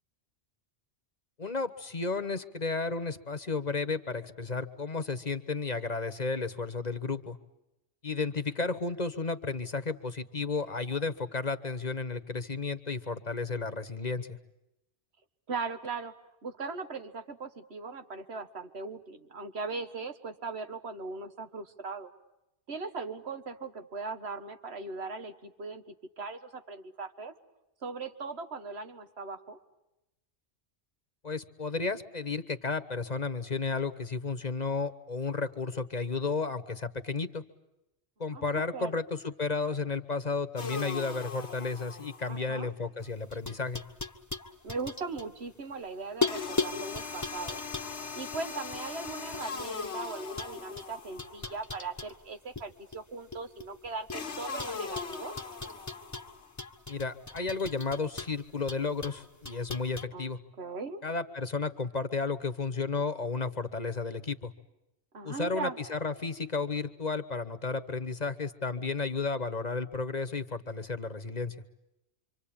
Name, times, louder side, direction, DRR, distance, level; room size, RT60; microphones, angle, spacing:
voice 1, 1.4-7.4 8.0-14.4 31.2-37.4 38.2-43.8 56.9-60.4 61.0-64.5 65.2-71.6, left 4 dB, 40° left, 11 dB, 1.2 m, -33 dB
voice 2, 15.5-16.1 16.4-22.1 22.7-27.3 27.8-29.6 38.3-38.9 42.3-42.7 44.6-47.6 48.2-55.4 60.1-60.3 60.6-61.0 65.1-65.8, right 4 dB, 70° right, 8 dB, 1.8 m, -39 dB
sound 1, 40.6-42.5 46.3-51.5 54.1-56.5, left 5 dB, 80° left, 1.6 m, -40 dB
sound 2, 43.0-45.8 46.2-49.9 50.4-52.7 52.9-54.2 54.6-60.1, left 3 dB, 15° left, 1.0 m, -38 dB
26.5 x 25.5 x 8.8 m, 0.91 s
omnidirectional pair, 1.1 m